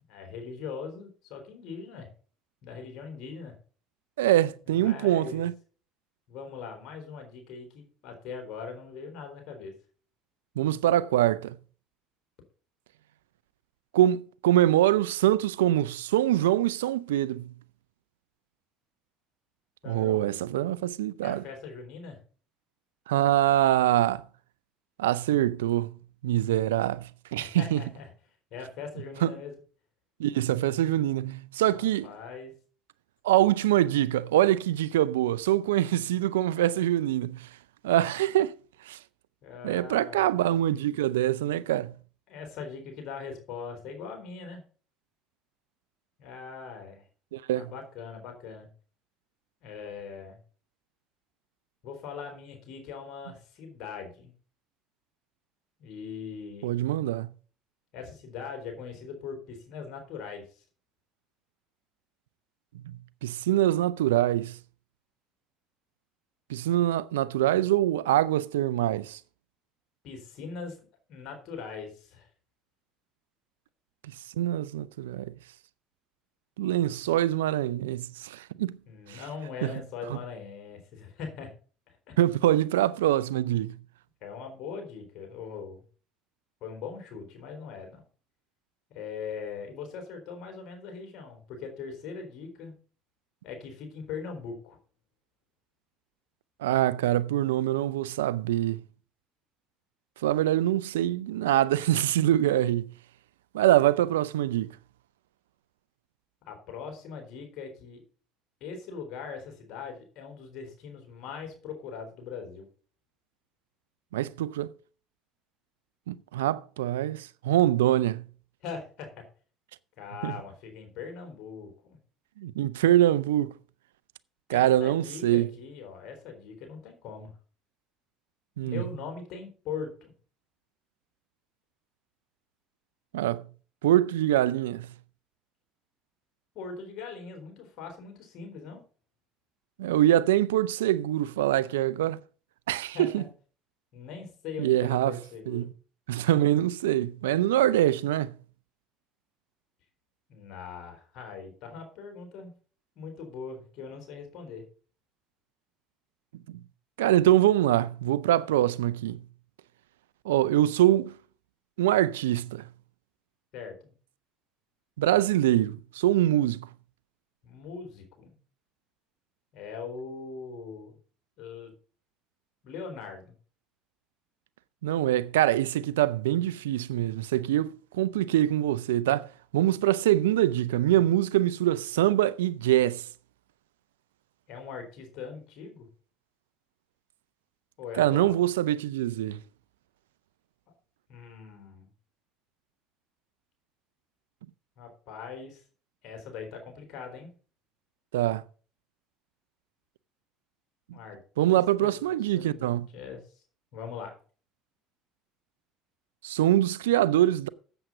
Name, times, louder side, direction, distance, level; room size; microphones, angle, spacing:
voice 1, 0.1-2.1 2.6-3.5 4.7-5.4 6.3-9.7 19.8-20.2 21.2-22.2 27.4-28.1 28.5-29.5 31.7-32.5 39.4-40.9 42.3-44.6 46.2-47.0 47.5-48.7 49.6-50.4 51.8-54.3 55.8-56.8 57.9-60.6 70.0-70.8 71.1-72.3 78.9-81.5 82.1-82.2 84.2-85.8 86.6-88.0 88.9-92.7 93.4-94.8 106.5-108.0 108.6-112.7 118.6-119.2 120.0-122.0 124.5-127.3 128.6-130.1 136.5-138.8 142.9-143.3 143.9-145.7 150.3-152.5 153.0-154.7 163.5-163.9 167.4-168.3 169.5-171.0 171.4-171.7 172.6-173.3 184.5-185.9 187.8-188.4 191.1-191.9 194.8-195.6 196.0-197.3 200.9-201.9 202.3-203.2 203.7-204.2, left 5 dB, 65° left, 4.0 m, -41 dB
voice 2, 4.2-5.5 10.6-11.5 13.9-17.5 19.9-21.4 23.1-24.2 25.0-25.9 26.2-27.8 29.2-29.3 30.2-32.1 33.2-37.5 37.8-38.5 38.9-39.0 39.6-41.9 47.3-47.7 56.6-57.3 62.8-63.0 63.2-64.6 66.5-69.2 74.4-75.3 76.6-78.8 79.1-79.2 79.6-79.7 80.1-80.2 82.2-83.8 96.6-98.8 100.2-102.9 103.5-104.7 114.1-114.7 116.1-118.2 120.2-120.3 122.4-123.5 124.5-125.5 128.6-128.8 133.1-133.5 133.8-134.9 139.8-142.2 142.7-143.2 144.6-145.2 145.5-145.7 146.1-148.3 157.0-159.2 160.3-161.1 161.8-162.6 165.0-166.7 174.8-183.0 188.0-189.4 198.1-198.4 201.4-202.9 206.2-207.5, right 13 dB, 90° right, 0.4 m, -24 dB
7.8 x 7.8 x 5.9 m
hypercardioid pair, 70°, 0 cm